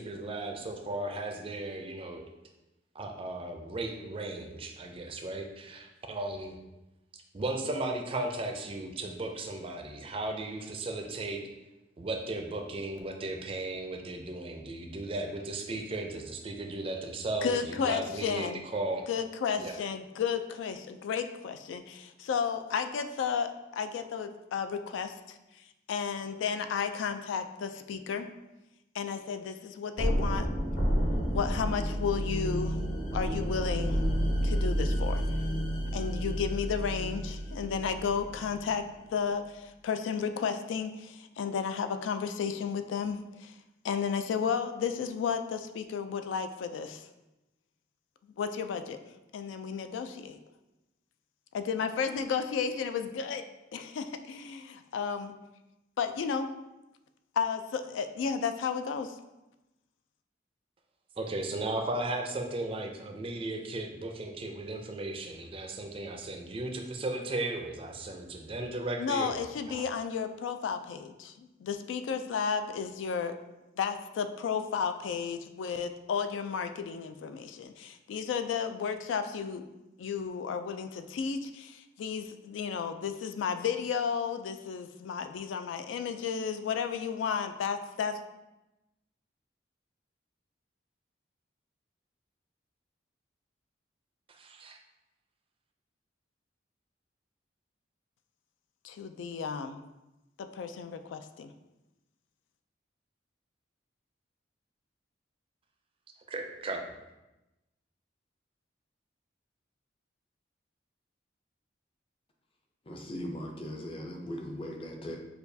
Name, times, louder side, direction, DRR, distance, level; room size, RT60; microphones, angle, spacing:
voice 1, 0.0-2.2 2.9-6.6 7.3-11.4 12.0-19.1 19.6-19.8 61.2-69.8 94.3-94.8 106.3-106.9, right 2 dB, 30° right, 3 dB, 0.4 m, -36 dB
voice 2, 17.4-18.6 19.1-25.4 25.9-28.3 28.9-30.5 31.3-32.8 33.1-34.0 34.4-35.2 35.9-38.8 39.1-43.5 43.8-47.1 48.4-49.0 49.3-50.4 51.5-53.4 53.7-55.4 56.0-56.5 57.4-59.2 69.0-73.3 73.8-79.6 80.0-88.2 98.8-99.8 100.4-101.5, left 6 dB, 85° left, 8 dB, 0.3 m, -33 dB
sound 1, 30.0-38.8, equal, 50° left, 1.0 m, -30 dB
voice 3, 112.9-115.2, equal, 30° left, 1 dB, 0.5 m, -39 dB
6.6 x 2.3 x 2.6 m, 0.99 s
head